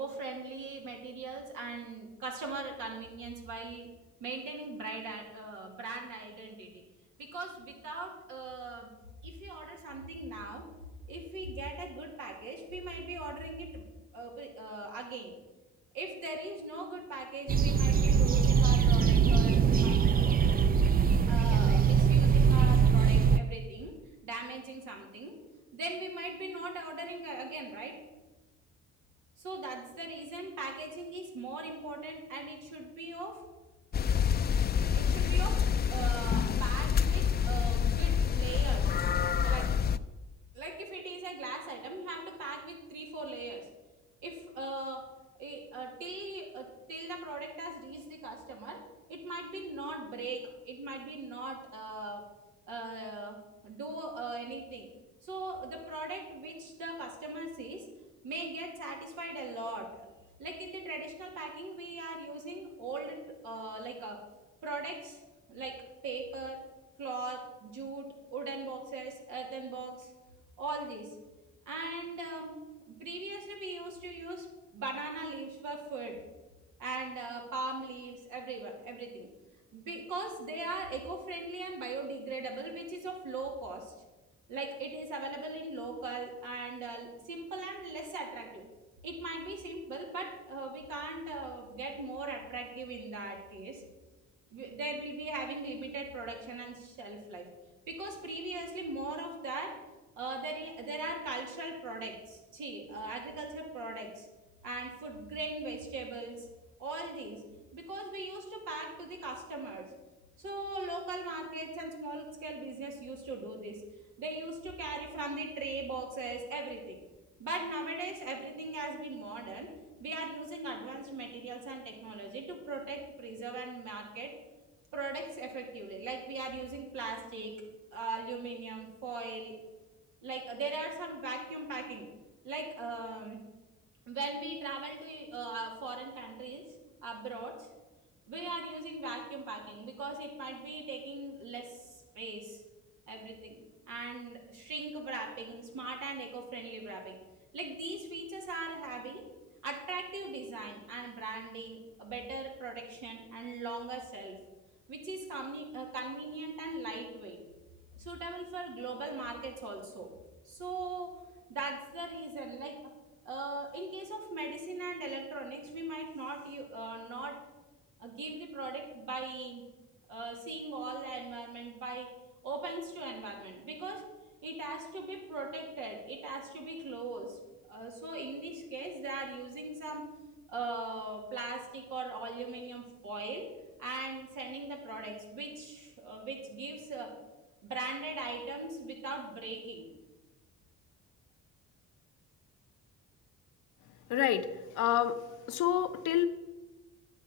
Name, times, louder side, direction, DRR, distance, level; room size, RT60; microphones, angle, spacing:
voice 1, 0.0-3.9 4.2-6.8 7.2-8.9 9.2-10.6 11.1-13.8 14.1-15.3 15.9-20.3 21.3-23.9 24.2-25.3 25.7-27.9 29.4-33.4 35.0-39.0 39.4-39.7 40.5-43.7 44.2-45.0 45.4-48.8 49.1-52.2 52.7-53.4 53.6-54.9 55.2-57.8 58.2-60.1 60.4-64.2 64.6-65.2 65.5-66.6 67.0-70.1 70.6-71.1 71.7-72.5 72.9-74.5 74.7-76.2 76.8-79.3 79.7-83.9 84.5-88.6 89.0-93.8 94.5-97.5 97.9-99.8 100.2-104.3 104.6-106.5 106.8-107.4 107.7-109.9 110.4-113.8 114.2-117.0 117.4-119.7 120.0-124.3 124.9-127.5 127.9-129.5 130.2-132.1 132.4-133.4 134.1-136.6 137.0-137.7 138.3-142.6 143.1-143.6 143.9-147.2 147.5-149.3 149.6-154.3 154.9-157.4 158.0-160.1 160.4-161.1 161.5-162.8 163.2-167.4 168.0-169.6 170.1-172.1 172.4-174.0 174.4-177.4 177.7-180.0 180.5-183.5 183.8-187.1 187.6-189.8, right 2 dB, 90° right, 1 dB, 2.6 m, -40 dB
sound 1, 17.5-23.4, right 6 dB, 30° right, 0.5 m, -23 dB
sound 2, 33.9-40.0, left 7 dB, 30° left, 0.4 m, -27 dB
voice 2, 194.1-194.5 194.7-195.2 195.5-196.3, left 12 dB, 85° left, 9 dB, 0.8 m, -28 dB
11.0 x 8.2 x 5.8 m, 1.1 s
cardioid pair, 90°, 30 cm